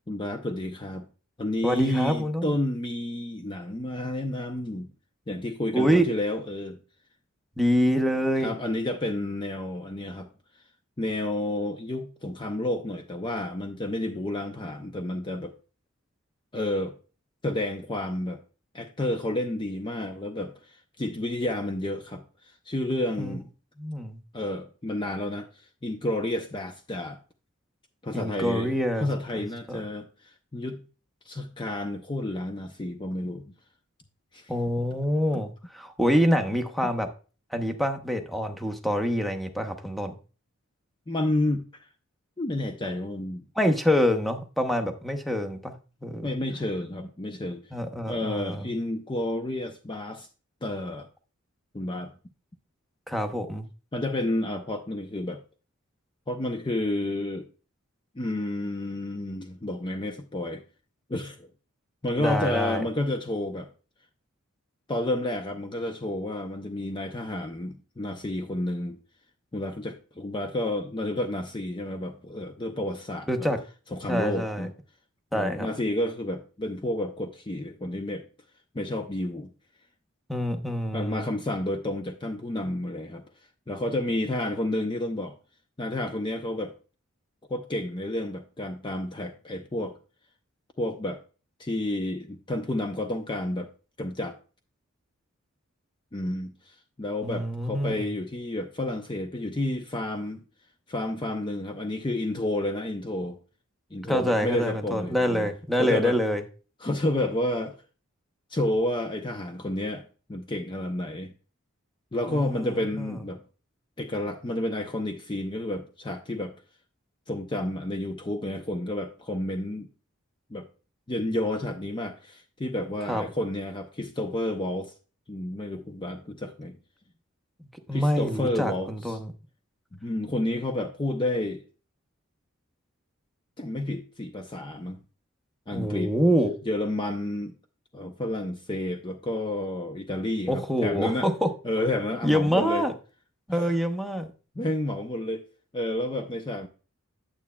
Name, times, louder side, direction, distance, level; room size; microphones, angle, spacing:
voice 1, 0.1-1.1 1.4-4.9 5.3-6.8 8.4-10.3 11.0-15.5 16.5-16.9 17.4-18.4 18.7-23.5 24.3-27.2 28.0-30.8 31.3-33.4 34.3-34.5 35.3-35.4 41.1-41.9 42.4-43.5 46.2-47.6 48.1-50.3 50.6-51.1 51.7-52.1 53.9-55.4 56.3-57.5 58.2-60.6 61.1-61.5 62.0-63.7 64.9-69.0 69.5-73.5 73.9-74.7 75.3-78.3 78.7-79.5 80.9-83.2 83.7-85.4 85.8-86.7 87.5-90.0 90.8-91.2 91.6-93.7 94.0-94.4 96.1-100.4 100.9-103.4 103.9-105.5 105.8-106.2 106.8-107.8 108.5-111.3 112.1-113.4 114.0-116.6 117.3-119.9 120.5-120.7 121.1-124.9 125.3-126.8 127.9-129.2 130.0-131.6 133.6-135.0 135.7-136.1 136.7-137.5 137.9-141.3 141.6-142.9 143.5-143.7 144.6-145.4 145.7-146.7, left 1 dB, 25° left, 0.6 m, -30 dB
voice 2, 1.6-2.5 5.7-6.1 7.6-8.5 23.2-23.3 23.8-24.2 28.1-29.1 29.3-29.8 34.5-37.1 37.5-40.1 43.6-45.7 46.0-46.3 47.7-48.7 53.1-53.7 62.2-62.8 73.3-73.6 74.1-74.7 75.3-75.7 80.3-81.2 97.2-98.1 104.0-106.4 112.3-113.2 123.1-123.2 127.9-129.3 135.7-136.6 140.5-141.5 142.2-142.9 143.5-144.3, equal, ahead, 0.8 m, -26 dB
9.0 x 8.3 x 2.3 m
head